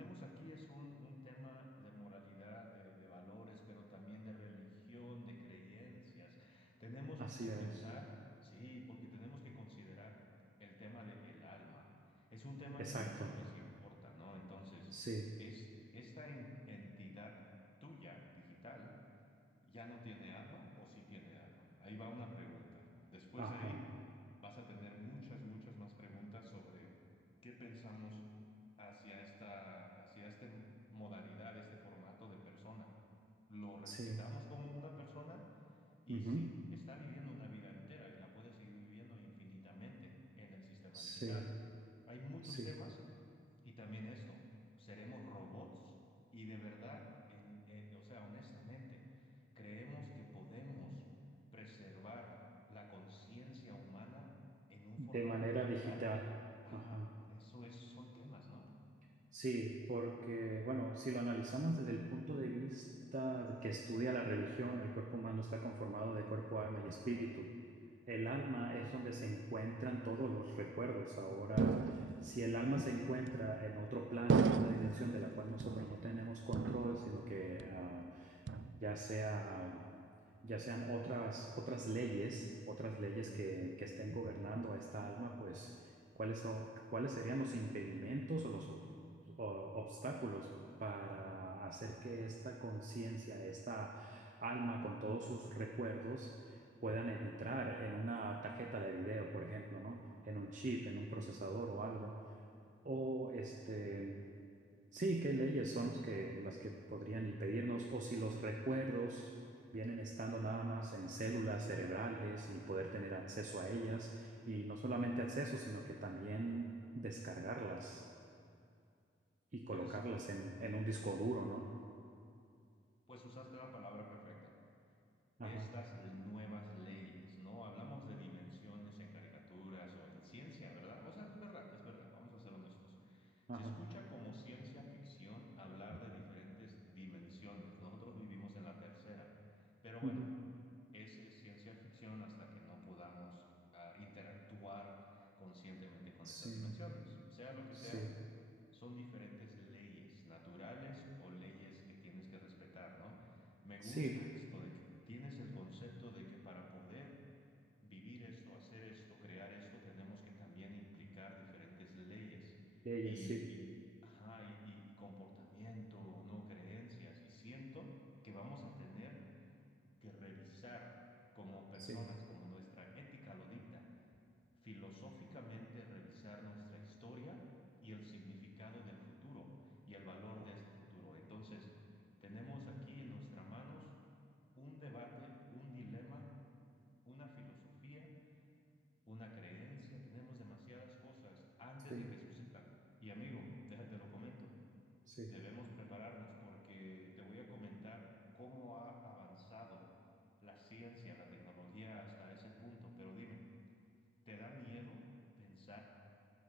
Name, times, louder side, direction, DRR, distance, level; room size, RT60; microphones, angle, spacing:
voice 1, 0.0-8.2 8.4-10.2 10.6-14.9 15.4-15.6 15.9-17.4 17.8-19.0 19.6-23.8 24.4-26.9 27.4-28.2 28.8-30.6 30.9-32.9 33.5-35.5 36.1-41.5 42.1-43.0 43.6-44.4 44.8-45.9 46.3-51.0 51.5-52.4 52.7-54.4 54.7-56.1 56.6-58.7 119.7-120.0 123.1-124.6 125.4-140.2 140.9-143.4 143.7-148.1 148.7-157.1 157.8-163.6 164.0-168.0 168.2-169.5 170.0-171.0 171.3-173.9 174.6-177.4 177.8-181.7 182.2-183.9 184.6-186.4 187.1-188.1 189.1-192.7 193.0-194.5 195.3-198.1 198.3-199.9 200.4-203.4 204.3-205.1 205.4-205.8, left 1 dB, 30° left, 1 dB, 1.4 m, -53 dB
voice 2, 7.2-7.8 12.8-13.3 14.9-15.3 23.4-23.8 33.9-34.2 36.1-36.5 40.9-41.5 42.4-42.7 55.0-56.2 56.7-57.1 59.3-67.5 68.1-79.8 80.4-85.9 86.2-88.8 89.4-90.5 90.8-102.1 102.8-104.2 104.9-109.3 109.7-118.1 119.5-121.7 125.4-125.7 133.5-133.8 140.0-140.3 146.2-146.8 147.7-148.1 153.8-154.2 162.8-163.5 171.8-172.1 191.9-192.1 195.1-195.3, right 2 dB, 45° right, 3 dB, 0.7 m, -41 dB
sound 1, 71.6-72.4 73.3-73.8 74.3-75.1 75.6-76.2 76.5-77.3 77.6-78.0 78.5-79.1, right 4 dB, 85° right, 0.4 m, -36 dB
15.5 x 7.6 x 6.5 m, 2.4 s
head